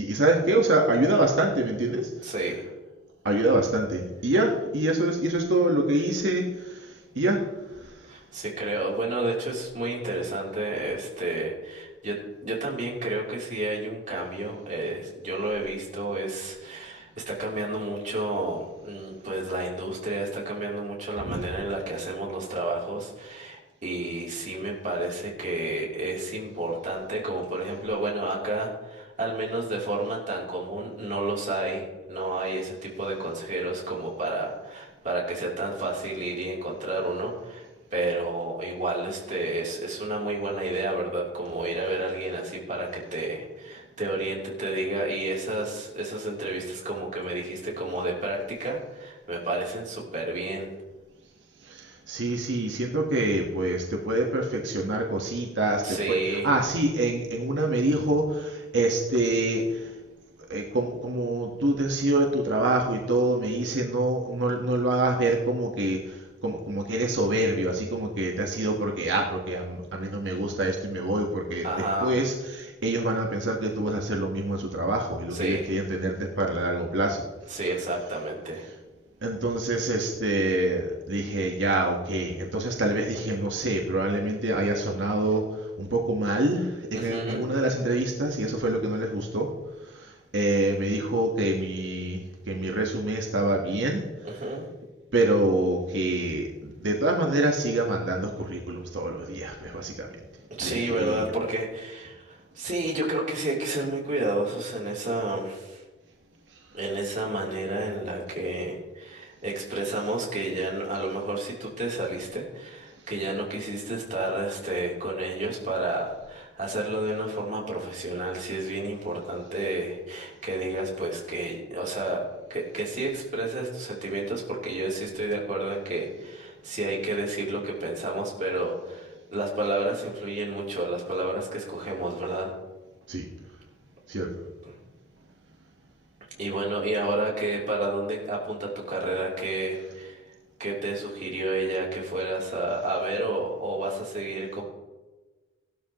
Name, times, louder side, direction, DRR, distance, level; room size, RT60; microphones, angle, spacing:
voice 1, 0.0-2.1 3.2-6.4 7.2-7.4 21.2-21.4 52.1-59.6 60.5-66.0 66.4-77.2 79.2-85.4 85.8-89.5 90.3-92.2 92.5-94.0 95.1-99.9 100.6-101.3 133.1-133.2 134.1-134.3, right 1 dB, 90° right, 1 dB, 1.4 m, -26 dB
voice 2, 2.2-2.6 8.1-12.2 12.4-37.6 37.9-50.7 55.8-56.5 71.6-72.2 75.3-75.7 77.5-78.7 86.9-87.4 94.2-94.6 100.6-105.8 106.7-122.2 122.5-132.5 136.4-140.2 140.6-144.6, right 2 dB, 40° right, -3 dB, 3.2 m, -31 dB
16.5 x 12.0 x 3.0 m, 1.2 s
head